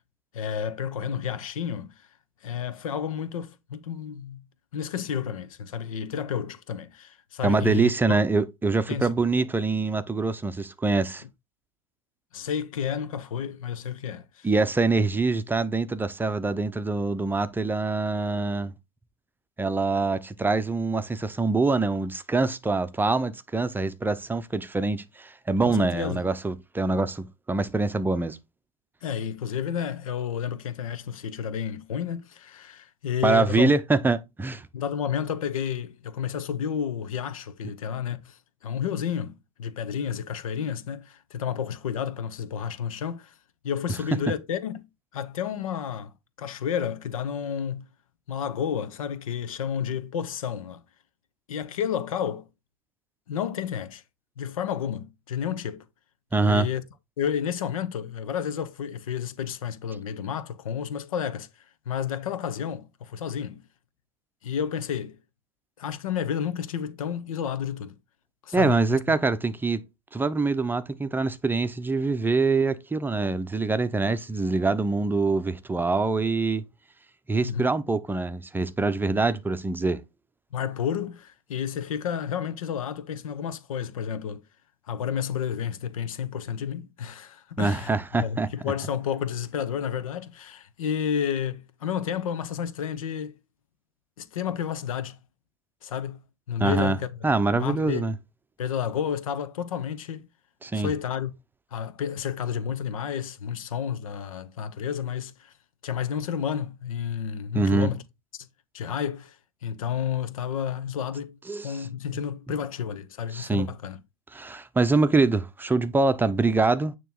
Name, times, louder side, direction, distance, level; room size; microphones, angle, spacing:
voice 1, 0.3-2.1 2.4-4.4 4.7-8.2 8.9-9.1 12.3-14.5 25.6-26.2 29.0-33.7 34.7-43.3 43.6-44.9 45.1-46.1 46.4-47.9 48.3-50.8 51.5-52.5 53.3-54.0 54.4-55.9 56.4-56.8 57.2-61.5 61.9-63.6 64.4-65.2 65.8-68.0 68.4-69.0 77.4-77.7 80.5-84.4 84.9-93.4 94.2-95.2 95.8-96.2 96.5-97.2 97.5-98.1 98.6-100.3 100.7-101.3 101.7-105.5 105.8-108.0 108.3-108.5 108.7-109.4 109.6-111.4 111.6-114.0, left 8 dB, 80° left, 0.9 m, -31 dB
voice 2, 7.4-11.2 14.4-18.7 19.6-28.4 33.2-34.7 56.3-56.7 68.5-69.8 70.1-76.6 77.3-80.0 87.6-88.7 96.6-98.1 100.6-100.9 107.5-107.9 111.5-111.9 113.3-113.7 114.3-116.9, right 3 dB, 10° right, 0.7 m, -24 dB
9.2 x 3.1 x 3.8 m
hypercardioid pair, 90°, 18 cm